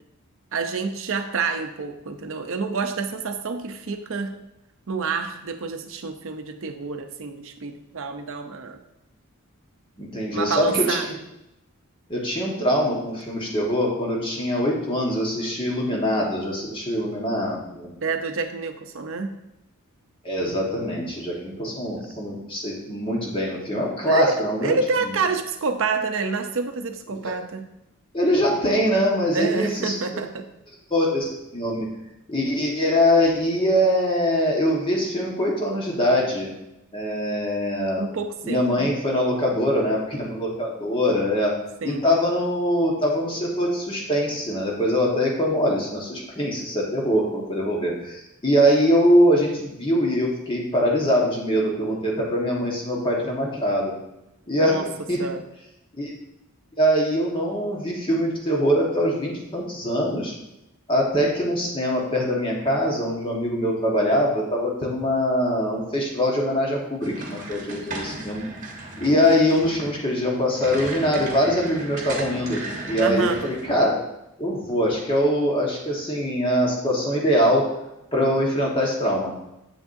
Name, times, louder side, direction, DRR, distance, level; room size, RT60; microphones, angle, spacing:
voice 1, 0.5-4.4 4.9-8.8 10.3-11.1 18.0-19.4 24.1-27.7 29.3-30.5 38.0-38.9 41.8-42.0 54.6-54.9 55.2-55.4 73.0-73.4, right 4 dB, 60° right, 7 dB, 0.6 m, -28 dB
voice 2, 10.0-11.0 12.1-17.9 20.2-24.7 25.0-25.2 28.1-29.9 30.9-31.9 32.3-36.5 36.9-38.0 38.4-41.5 41.8-53.9 54.5-55.2 56.0-56.1 56.8-60.3 60.9-68.4 69.0-74.0 74.4-77.6 78.1-79.3, equal, 25° left, -2 dB, 1.4 m, -23 dB
sound 1, 67.0-73.7, right 2 dB, 35° right, 1.2 m, -36 dB
7.2 x 7.0 x 2.7 m, 0.89 s
head